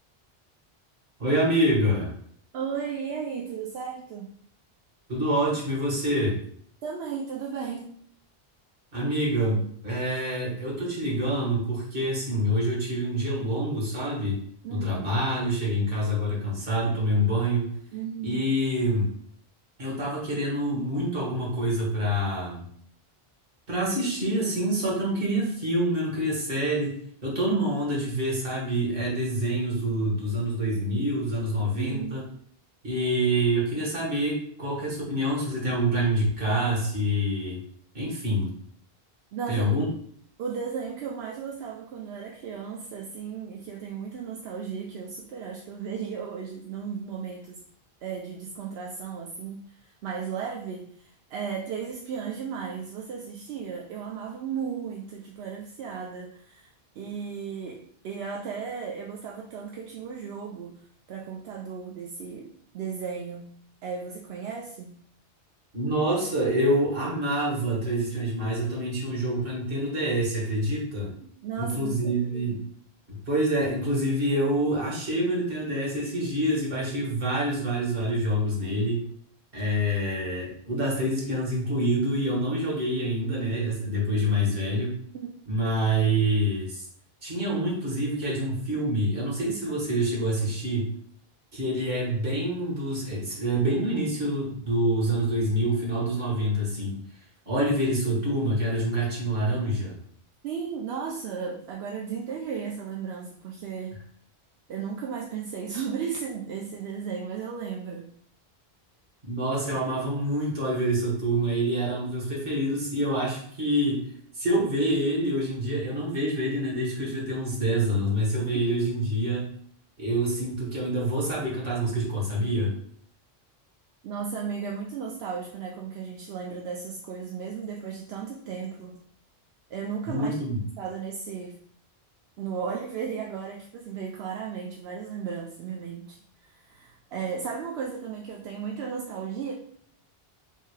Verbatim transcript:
Oi, amiga. Oi, e aí, tudo certo? Tudo ótimo, e você? Também, tudo bem. Amiga, é, eu tô te ligando porque, assim, hoje eu tive um dia longo, sabe? No Uhum, trabalho, cheguei em casa agora cansado, tomei um banho uhum, e eu tava querendo muito alguma coisa pra, pra assistir, assim, só que eu não queria filme, eu não queria série. Eu tô numa onda de ver, sabe, é, desenhos do- dos anos dois mil, dos anos uhum. noventa. E eu queria saber qual que é a sua opinião, se você tem algum pra me indicar, se... Enfim, tem Nossa, algum? o desenho que eu mais gostava quando eu era criança, assim, e que eu tenho muita nostalgia, que eu super acho que eu veria hoje, num momentos, é, de descontração, assim, mais leve, é Três Espiãs Demais. Você assistia? Eu amava muito, tipo, eu era viciada. E, e eu até eu gostava tanto que eu tinha um jogo para computador desse desenho. É, você conhece? Nossa, eu amava Três Espiãs Demais. Eu também tinha um jogo pra Nintendo D S, acredita? Nossa, eu nunca vi. Inclusive, pois é, inclusive eu achei meu Nintendo D S esses dias e baixei vários, vários, vários jogos nele. É, o das Três Espiãs incluído, e eu não joguei ainda, né? Depois de mais velho. Mas tinha um, inclusive, que é de um filme. Eu não sei se você já chegou a assistir, que ele é bem dos, é, é bem do início dos anos dois mil, final dos noventa assim. Oliver e sua turma, que era de um gatinho laranja. Sim, nossa, agora eu desenterrei essa lembrança, porque eu nunca mais pensei sobre esse, esse desenho, mas eu lembro. Nossa, eu amava muito Oliver e sua turma. Ele era um dos meus preferidos, e eu acho que se eu ver ele hoje em dia, eu não vejo ele, né, desde que eu devia ter uns dez anos, mas se eu ver ele hoje em dia, eu sinto que eu ainda vou saber cantar as músicas de cor, sabia? Nossa, amiga, é muito nostálgico, né? Como que a gente lembra dessas coisas, mesmo depois de tanto tempo. Eu nunca mais tinha Muito. pensado nesse, no Oliver e agora, tipo assim, veio claramente várias lembranças na minha mente. É, sabe uma coisa também que eu tenho muita nostalgia?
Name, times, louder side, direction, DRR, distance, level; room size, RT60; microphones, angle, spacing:
voice 1, 1.2-2.1 5.1-6.3 8.9-14.4 14.7-17.8 18.2-19.1 19.8-22.7 23.7-32.2 32.8-37.6 37.9-38.5 39.5-39.9 65.7-71.1 71.6-72.6 73.1-79.1 79.5-84.9 85.5-86.8 87.2-90.8 91.5-97.0 97.5-99.9 109.2-114.0 114.4-119.4 120.0-122.7 130.1-130.6, right 1 dB, 65° right, -3 dB, 1.6 m, -26 dB
voice 2, 2.5-4.3 6.8-7.9 14.6-15.1 17.9-18.5 31.6-32.3 39.3-39.8 40.4-47.6 48.0-60.8 61.1-63.5 63.8-65.0 71.2-72.7 85.2-85.3 100.4-104.0 104.7-108.1 118.4-118.8 124.0-129.0 129.7-130.4 130.8-131.6 132.4-139.5, right 6 dB, 85° right, -1 dB, 0.8 m, -35 dB
3.6 x 2.7 x 4.7 m, 0.63 s
omnidirectional pair, 1.0 m